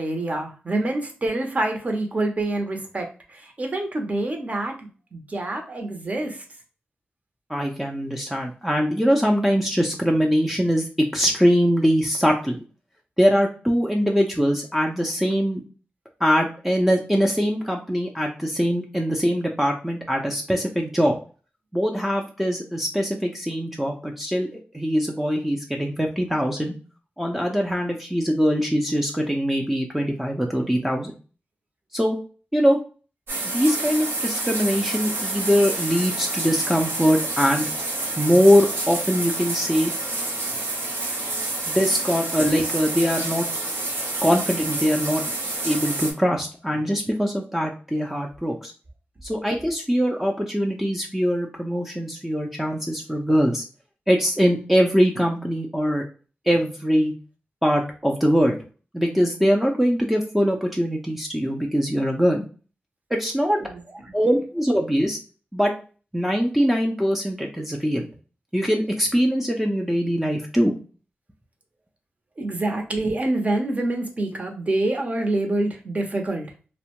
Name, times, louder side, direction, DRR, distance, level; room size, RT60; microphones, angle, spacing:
voice 1, 0.0-6.4 63.6-64.1 72.4-76.7, right 2 dB, 40° right, 3 dB, 0.7 m, -27 dB
voice 2, 7.5-10.9 11.1-12.6 13.2-15.6 16.2-21.1 21.7-24.5 24.7-26.7 27.2-31.1 31.9-32.2 32.5-32.8 33.4-37.7 38.2-39.9 41.7-43.5 44.2-45.2 45.6-48.7 49.2-53.6 54.1-56.0 56.5-57.1 57.6-58.6 58.9-62.4 63.1-63.6 64.1-65.2 65.5-65.7 66.1-68.1 68.5-70.7, equal, 5° right, 1 dB, 0.4 m, -22 dB
sound 1, 33.3-46.1, right 2 dB, 90° right, 0.7 m, -28 dB
2.6 x 2.1 x 2.9 m, 0.37 s
wide cardioid pair, 95°, 4 cm